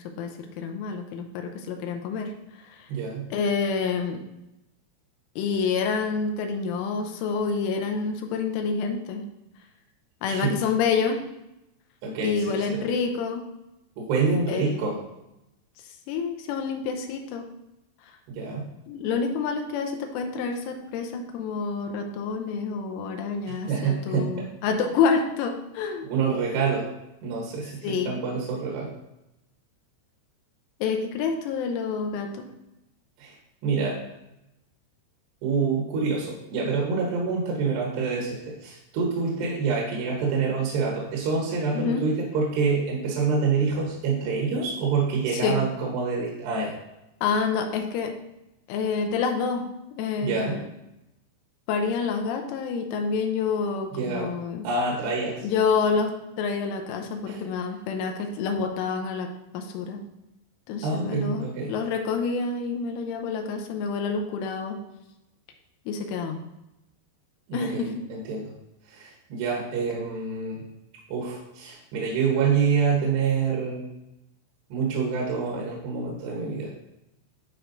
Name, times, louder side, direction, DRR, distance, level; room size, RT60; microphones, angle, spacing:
voice 1, 0.6-2.9 3.3-4.2 5.4-9.2 10.2-11.2 12.2-13.5 14.5-14.8 16.1-17.4 18.9-26.1 27.8-28.1 30.8-32.5 41.8-42.0 45.3-45.6 47.2-48.1 48.7-49.7 49.9-50.6 51.7-54.7 55.4-59.3 59.5-60.0 60.7-64.8 65.9-66.4 67.5-67.9, left 5 dB, 85° left, 4 dB, 3.1 m, -28 dB
voice 2, 2.9-3.3 10.3-10.5 12.0-12.8 14.0-15.0 18.3-18.6 23.5-24.5 26.0-26.9 27.2-28.9 33.2-33.4 33.6-34.0 35.4-46.7 50.2-50.6 53.9-54.3 54.6-55.5 57.3-57.4 60.8-61.7 67.5-68.5 68.9-70.6 71.1-73.8 74.7-76.7, right 5 dB, 70° right, -2 dB, 2.9 m, -27 dB
11.5 x 4.4 x 2.6 m, 0.91 s
omnidirectional pair, 5.6 m